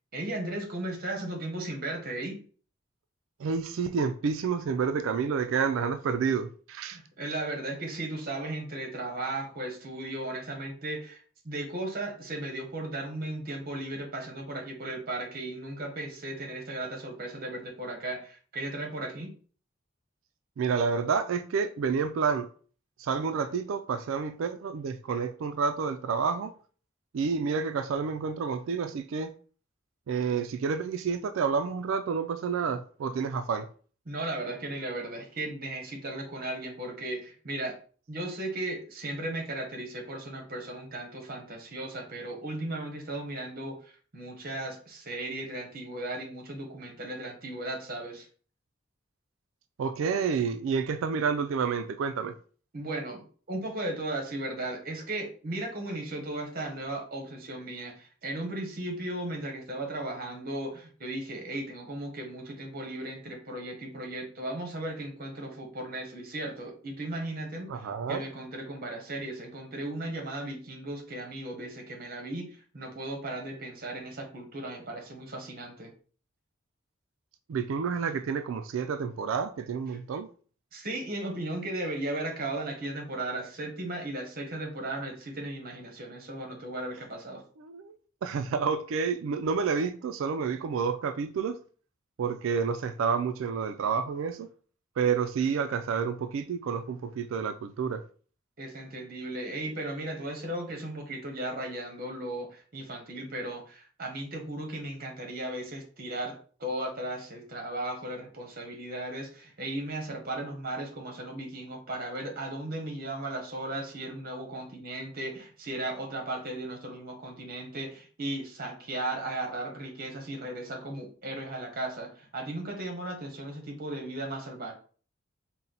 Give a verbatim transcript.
Hey Andrés, ¿cómo estás? Tanto tiempo sin verte, ¿eh? Hey, sí, tiempísimo sin verte, Camilo. ¿De qué andas? Andas perdido. Eh, La verdad es que sí, tú sabes, entre trabajo, estudio, honestamente, de cosas se me dio por darme un tiempo libre paseando por aquí por el parque y nunca pensé tener esta grata sorpresa de verte por acá. ¿Qué te trae por aquí? Mira, la verdad es que venía en plan, salgo un ratito, paseo a mi perro, desconecto un rato del trabajo y mira que casual me encuentro contigo, así que eh, si quieres ven y siéntate, hablamos un rato, no pasa nada. ¿O tienes afán? No, la verdad es que ni la verdad es que necesito hablar con alguien porque, mira, yo sé que siempre me caractericé por ser una persona un tanto fantasiosa, pero últimamente he estado mirando muchas series de la antigüedad y muchos documentales de la antigüedad, ¿sabes? Ok, ¿y en qué estás mirando últimamente? Cuéntame. Bueno, un poco de todo así, ¿verdad? Es que mira cómo inició toda esta nueva obsesión mía. En un principio, mientras que estaba trabajando, yo dije, hey, tengo como que mucho tiempo libre entre proyecto y proyecto. Vamos a ver qué encuentro fu- por Netflix, ¿cierto? Y tú imagínate que me Ajá. encontré con varias series. Encontré una llamada Vikingos que, amigo, desde que me la vi, no puedo parar de pensar en esa cultura. Me parece muy fascinante. Vikingos es la que tiene como siete temporadas, que tiene un montón. Sí, y en mi opinión que debería haber acabado en la quinta temporada. La séptima y la sexta temporada no existen en mi imaginación. Eso no te voy a ver qué ha pasado. Ok, no, no me la he visto, solo me vi como dos capítulos, porque no sé, estaba mucho en lo del trabajo en eso, pero sí alcancé a ver un poquito y conozco un poquito de la cultura. Es entendible. Ey, pero mira, tú voy a decir algo que es un poquito ya rayando lo infantil, pero a mí te juro que me encantaría a veces tirar todo atrás, el trabajo, las responsabilidades, e irme a zarpar en los mares como hacen los vikingos para ver a dónde me llevaban las olas, si era un nuevo continente, si era otra parte de nuestro mismo continente, y saquear, agarrar riquezas y regresar como héroes a la casa. ¿A ti nunca te llamó la atención ese tipo de vida más salvaje?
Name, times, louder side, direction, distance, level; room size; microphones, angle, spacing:
voice 1, 0.1-2.4 6.9-19.3 34.1-37.7 38.1-48.3 52.7-75.9 80.7-87.4 98.6-106.3 106.6-124.7, right 1 dB, 50° right, 1.1 m, -36 dB
voice 2, 3.4-7.0 20.6-22.5 23.0-26.5 27.1-29.3 30.1-33.7 49.8-52.3 67.7-68.2 77.5-80.3 87.6-87.9 88.2-91.6 92.2-94.5 95.0-98.0, right 6 dB, 85° right, 0.3 m, -29 dB
4.2 x 2.1 x 3.9 m
head